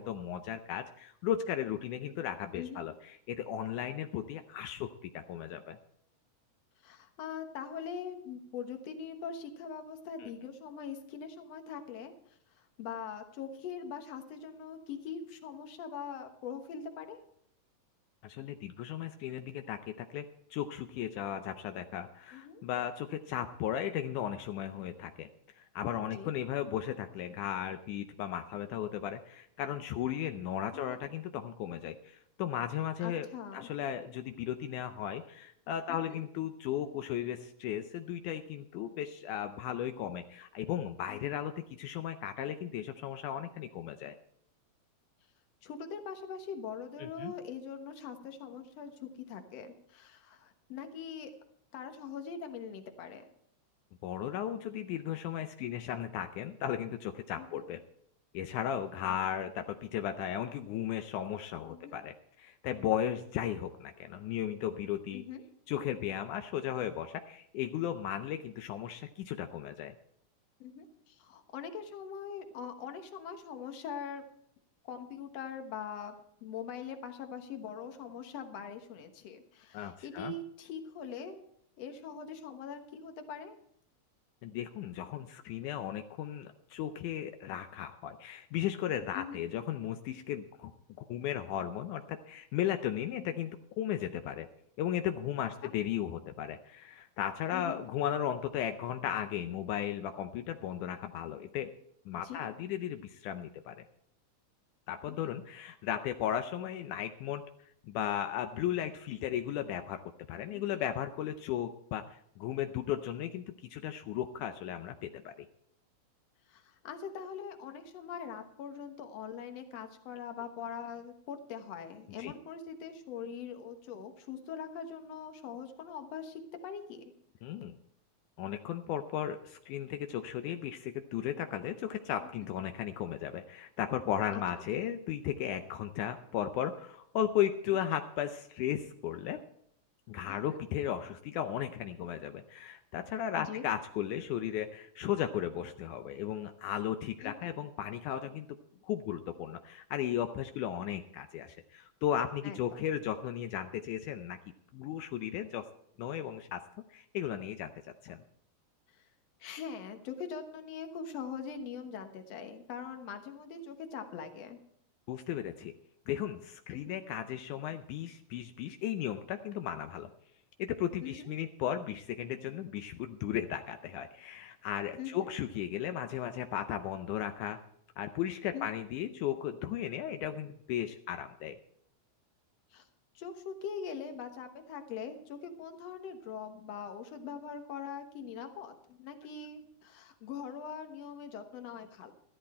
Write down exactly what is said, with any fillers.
মতো মজার কাজ রোজকারের রুটিনে কিন্তু রাখা বেশ হুম। ভালো। এতে অনলাইনের প্রতি আসক্তিটা কমে যাবে। আ তাহলে উম প্রযুক্তি নির্ভর শিক্ষা ব্যবস্থায় হুম, দীর্ঘ হুম। সময় স্ক্রিনের সময় থাকলে বা চোখের বা স্বাস্থ্যের জন্য কি, কি সমস্যা বা প্রভাব ফেলতে পারে? আসলে দীর্ঘ সময় স্ক্রিনের দিকে তাকিয়ে থাকলে চোখ শুকিয়ে যাওয়া, ঝাপসা দেখা হু, হু। বা চোখে চাপ পড়া এটা কিন্তু অনেক সময় হয়ে থাকে। আবার জি। অনেকক্ষণ এভাবে বসে থাকলে ঘাড়, পিঠ বা মাথা ব্যথা হতে পারে। কারণ শরীরের হু, হু। নড়াচড়াটা কিন্তু তখন কমে যায়। তো মাঝে, মাঝে আচ্ছা। আসলে যদি বিরতি নেওয়া হয় আ হু, তাহলে হু। কিন্তু চোখ ও শরীরের স্ট্রেস দুই টাই কিন্তু বেশ আ ভালোই কমে এবং বাইরের আলোতে কিছু সময় কাটালে কিন্তু এসব সমস্যা অনেকখানি কমে যায়। ছোটদের পাশাপাশি হু, বড়দেরও হু। এজন্য স্বাস্থ্যের সমস্যার ঝুঁকি থাকে। নাকি তারা সহজেই এটা মেনে নিতে পারে? বড়রাও যদি দীর্ঘ সময় স্ক্রিনের সামনে থাকেন, তাহলে কিন্তু চোখে হু, চাপ হু। পড়বে। এছাড়াও ঘাড়, তারপর পিঠে ব্যথা, এমনকি ঘুমের সমস্যাও হু, হতে হু। পারে। তাই বয়স যাই হোক না কেন, নিয়মিত বিরতি, হু, হু। চোখের ব্যায়াম আর সোজা হয়ে বসা, এগুলো মানলে কিন্তু সমস্যা কিছুটা কমে যায়। হু, হু। অনেকের সময় অ অনেক সময় সমস্যার কম্পিউটার বা মোবাইলের পাশাপাশি বড় সমস্যা বাড়ে শুনেছি। আচ্ছা। এটি ঠিক হলে এর সহজে সমাধান কি হতে পারে? দেখুন, যখন স্ক্রিনে অনেকক্ষণ চোখে রাখা হয়, বিশেষ করে হু, হু। রাতে যখন মস্তিষ্কের ঘু ঘুমের হরমোন অর্থাৎ মেলাটোনিন এটা কিন্তু কমে যেতে পারে এবং এতে ঘুম আসতে আচ্ছা। দেরিও হতে পারে। হু, তাছাড়া হু। ঘুমানোর অন্তত এক ঘন্টা আগে মোবাইল বা কম্পিউটার বন্ধ রাখা ভালো। এতে জি। মাথা ধীরে, ধীরে বিশ্রাম নিতে পারে। তারপর হু, হু। ধরুন রাতে পড়ার সময় নাইট মোড বা আ ব্লু লাইট ফিল্টার এগুলো ব্যবহার করতে পারেন। হু, এগুলো হু। ব্যবহার করলে চোখ বা ঘুমের দুটোর জন্যই কিন্তু কিছুটা সুরক্ষা আসলে আমরা পেতে পারি। আচ্ছা তাহলে অনেক সময় রাত পর্যন্ত অনলাইনে কাজ করা বা পড়া করতে হয়। জি। এমন পরিস্থিতিতে শরীর ও চোখ সুস্থ রাখার জন্য সহজ কোনো অভ্যাস শিখতে পারি কি? হুম। অনেকক্ষণ পরপর স্ক্রিন থেকে চোখ সরিয়ে বিশ সেকেন্ড দূরে তাকালে চোখের চাপ হু, হু। কিন্তু অনেকখানি কমে যাবে। তারপর পড়ার আচ্ছা। মাঝে দুই থেকে এক ঘন্টা পরপর অল্প একটু হাত পা স্ট্রেচ করলে হু, ঘাড় ও হু। পিঠের অস্বস্তিটা অনেকখানি কমে যাবে। তাছাড়া জি। রাতে কাজ করলে শরীরে সোজা করে বসতে হবে এবং আলো ঠিক হু, রাখা হু। এবং পানি খাওয়াটা কিন্তু খুব গুরুত্বপূর্ণ। আর এই অভ্যাসগুলো অনেক কাজে আসে। তো আপনি কি একদম। চোখের যত্ন নিয়ে জানতে চেয়েছেন নাকি পুরো শরীরের যত্ন এবং স্বাস্থ্য এগুলো নিয়ে জানতে চাচ্ছেন? হ্যাঁ, চোখের যত্ন নিয়ে খুব সহজে নিয়ম জানতে চাই। কারণ মাঝে মধ্যেই চোখে চাপ লাগে। বুঝতে পেরেছি। দেখুন স্ক্রিনে কাজের সময় বিশ, বিশ, বিশ এই নিয়মটা কিন্তু মানা ভালো। এতে প্রতি হু, বিশ হু। মিনিট পর বিশ সেকেন্ডের জন্য বিশ ফুট দূরে তাকাতে হয়। আর হু, হু। চোখ শুকিয়ে গেলে মাঝে, মাঝে পাতা বন্ধ রাখা আর পরিষ্কার হু, হু। পানি দিয়ে চোখ ধুয়ে নেয়া এটাও কিন্তু বেশ আরাম দেয়। চোখ শুকিয়ে গেলে বা চাপে থাকলে চোখে কোন ধরনের ড্রপ বা ওষুধ ব্যবহার করা কি নিরাপদ? নাকি ঘরোয়া নিয়মে যত্ন নেওয়াই ভালো?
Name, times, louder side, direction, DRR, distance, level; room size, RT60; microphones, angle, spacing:
voice 1, 0.0-5.8 10.2-10.3 18.2-20.2 20.5-25.3 25.6-33.3 33.5-44.2 47.0-47.3 54.0-57.8 58.3-65.2 65.7-70.0 79.7-80.3 84.4-90.7 91.1-94.5 94.8-101.7 102.1-103.8 104.9-107.4 107.8-110.0 110.3-115.5 122.2-122.3 127.4-127.8 128.4-139.4 140.1-148.5 148.8-154.4 154.7-155.7 156.0-156.6 156.9-157.7 158.0-158.2 165.1-165.7 166.1-170.1 170.6-177.6 178.0-181.6, left 10 dB, 80° left, 7 dB, 2.1 m, -35 dB
voice 2, 6.8-12.1 12.6-17.2 22.3-22.6 26.1-26.3 30.7-31.0 33.0-33.7 35.9-36.2 41.1-41.3 45.6-51.3 51.7-53.3 57.4-57.5 59.1-59.2 61.7-62.0 65.1-65.4 70.6-74.2 74.8-76.2 76.4-81.4 81.8-83.6 89.1-89.4 93.2-93.3 95.6-95.7 97.5-97.8 102.2-102.4 105.1-105.3 110.5-110.6 116.5-127.1 132.2-132.3 134.3-134.4 140.3-140.6 143.4-143.7 147.2-147.5 152.4-152.8 158.9-159.0 159.4-164.6 166.7-167.0 171.0-171.3 175.0-175.1 178.5-178.8 182.7-182.8 183.2-192.1, left 7 dB, 60° left, 6 dB, 2.2 m, -42 dB
13.5 x 12.5 x 4.3 m, 0.69 s
omnidirectional pair, 3.5 m